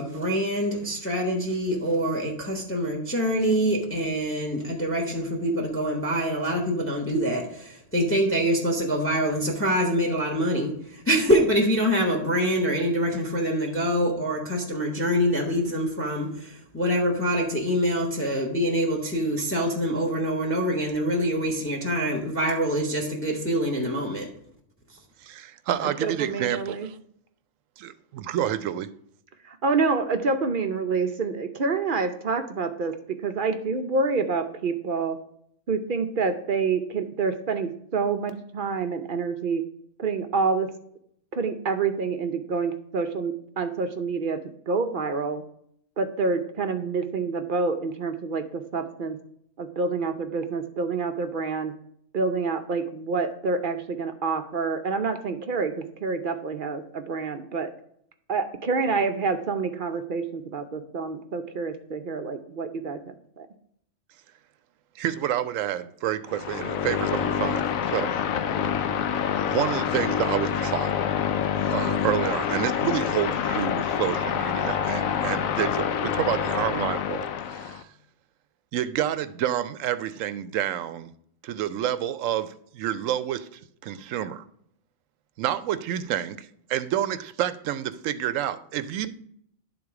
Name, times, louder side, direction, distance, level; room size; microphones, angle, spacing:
voice 1, 0.0-24.3, equal, 10° left, 1.1 m, -25 dB
voice 2, 25.2-26.9 27.8-28.9 65.0-68.1 69.4-70.9 71.7-77.8 78.7-81.1 81.4-84.4 85.4-89.1, right 11 dB, 75° right, 0.9 m, -29 dB
voice 3, 25.8-26.9 29.4-35.2 35.7-39.6 40.0-40.7 41.3-45.4 46.0-49.2 49.6-51.7 52.1-57.7 58.3-63.5, right 4 dB, 55° right, 0.6 m, -27 dB
sound 1, 66.3-77.8, left 8 dB, 85° left, 1.0 m, -27 dB
11.0 x 3.9 x 4.8 m
omnidirectional pair, 1.4 m